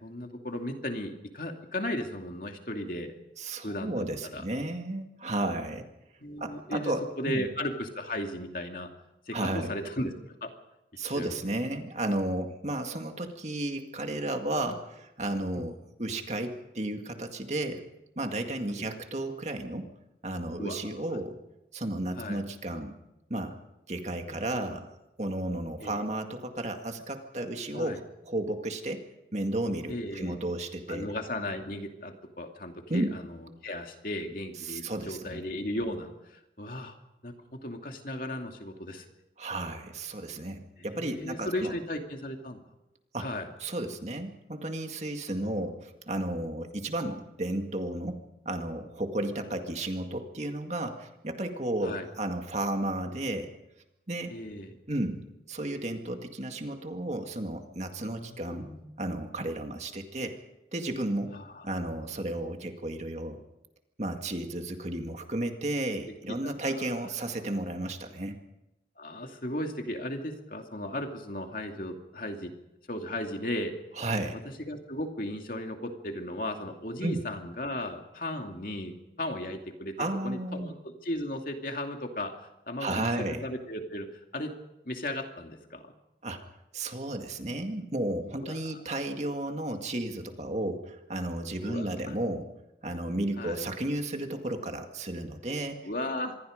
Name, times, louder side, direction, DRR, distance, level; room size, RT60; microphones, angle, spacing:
voice 1, 0.0-3.1 3.6-4.4 6.2-8.9 9.3-10.1 10.4-10.5 11.0-11.4 15.5-15.7 18.8-18.9 20.6-21.2 22.2-22.4 25.8-26.1 27.7-28.0 29.9-30.4 30.9-37.0 37.2-39.1 40.8-42.6 43.2-43.5 45.3-45.8 51.8-52.1 54.3-54.8 58.2-58.9 61.3-61.6 66.0-66.9 69.0-72.5 72.9-73.7 74.7-84.5 84.8-86.0 88.4-88.8 91.6-92.2 93.4-93.6 95.8-96.3, left 1 dB, 50° left, 4 dB, 2.5 m, -36 dB
voice 2, 3.4-5.9 6.4-7.5 9.3-9.7 11.0-17.8 18.2-19.9 20.2-21.4 21.7-22.9 23.3-23.5 23.9-24.9 25.2-29.0 29.3-31.1 32.9-33.1 34.6-35.4 39.4-41.7 43.1-43.3 43.6-53.5 54.1-54.3 54.9-55.2 55.5-58.7 59.0-60.4 60.7-61.4 61.6-63.4 64.0-68.4 74.0-74.4 77.0-77.3 80.0-80.8 82.8-83.5 86.2-86.4 86.7-92.5 92.8-95.9, right 1 dB, 40° right, 5 dB, 2.1 m, -33 dB
26.5 x 21.5 x 5.2 m, 0.91 s
head